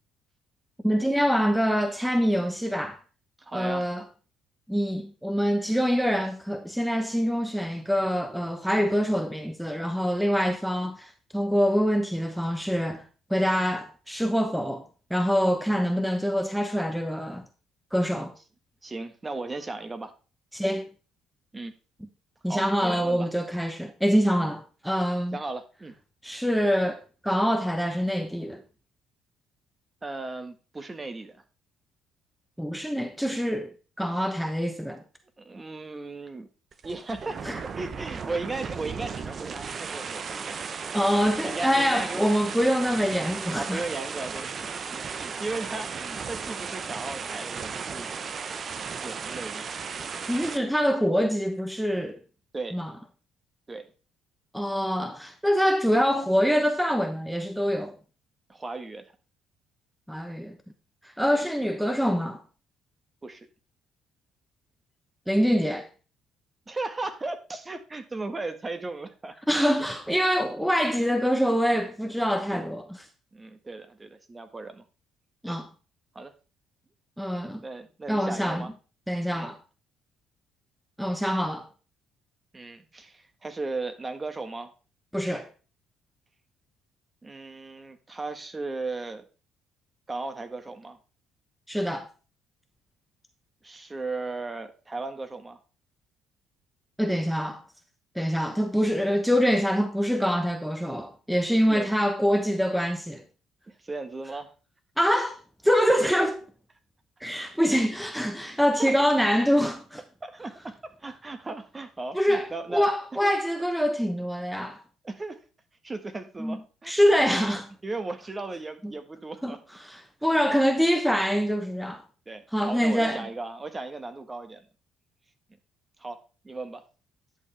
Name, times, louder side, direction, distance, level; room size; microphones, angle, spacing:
voice 1, 0.8-3.0 3.5-4.0 4.7-13.0 13.3-14.8 15.1-17.4 17.9-18.3 20.5-20.9 22.4-25.4 26.2-28.6 32.6-33.7 34.0-35.0 37.4-37.6 40.9-43.8 45.1-45.2 50.3-52.2 52.7-52.9 54.5-57.9 60.1-60.6 61.2-62.4 65.3-65.9 69.5-73.1 75.4-75.7 77.2-77.6 78.1-78.7 79.1-79.6 81.0-81.7 85.1-85.5 91.7-92.1 97.0-97.6 98.1-103.2 105.0-105.4 105.6-106.4 107.2-110.0 112.1-114.8 116.4-116.6 116.9-117.7 119.4-119.5 119.8-122.0 122.5-123.2, equal, ahead, 1.1 m, -25 dB
voice 2, 3.4-3.9 18.8-20.1 21.5-21.7 22.5-23.3 25.3-25.9 30.0-31.4 35.4-36.5 36.8-37.4 37.7-40.6 41.4-42.3 43.5-48.1 49.0-49.7 52.5-52.8 53.7-53.9 58.5-59.1 63.2-63.5 66.7-69.3 71.0-71.1 71.7-71.8 73.3-74.8 75.5-75.6 76.1-76.3 77.6-78.7 79.3-79.6 82.5-84.7 87.2-89.3 90.1-91.0 93.6-95.6 101.7-101.9 103.7-104.5 108.8-108.9 110.2-110.7 111.0-112.9 113.2-113.3 115.0-115.4 115.8-116.9 117.4-119.6 122.3-124.7 126.0-126.8, right 3 dB, 25° right, 1.6 m, -36 dB
sound 1, 36.7-50.6, right 6 dB, 45° right, 0.8 m, -35 dB
11.0 x 6.7 x 3.4 m
hypercardioid pair, 55°, 0 cm